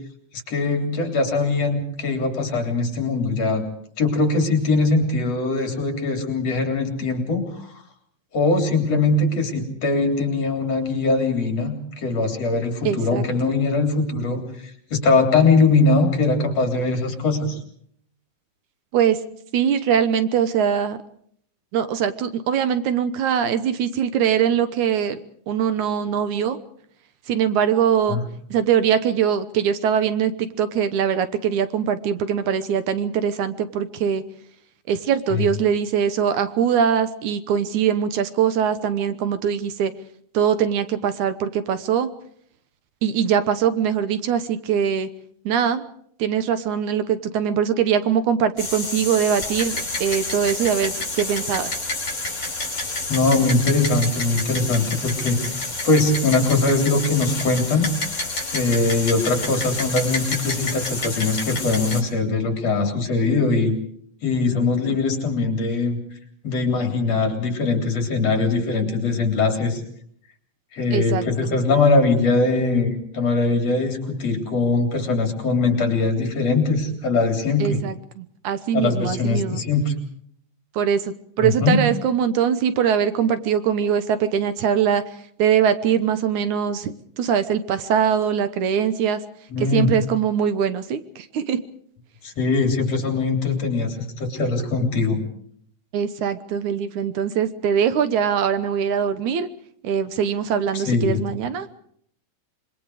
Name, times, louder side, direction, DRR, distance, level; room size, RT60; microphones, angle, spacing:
voice 1, 0.5-3.7 4.0-7.7 8.3-17.6 28.1-28.2 35.3-35.5 53.1-57.9 58.5-63.8 64.2-66.0 66.4-69.8 70.7-77.8 78.7-79.9 81.4-81.8 89.5-89.9 92.2-95.2 100.7-101.2, left 3 dB, 50° left, 5 dB, 4.5 m, -21 dB
voice 2, 12.8-13.2 18.9-19.2 19.5-21.0 21.7-25.2 25.5-26.6 27.3-28.2 28.5-34.2 34.9-39.9 40.3-42.1 43.0-45.1 45.5-45.9 46.2-51.7 64.6-65.0 70.9-71.2 77.6-79.6 80.8-85.0 85.4-89.2 89.6-91.6 95.9-99.5 99.8-101.7, right 8 dB, 70° right, 12 dB, 2.4 m, -22 dB
sound 1, 48.6-62.0, left 2 dB, 35° left, 5.9 m, -29 dB
26.0 x 23.5 x 4.9 m, 0.65 s
omnidirectional pair, 3.7 m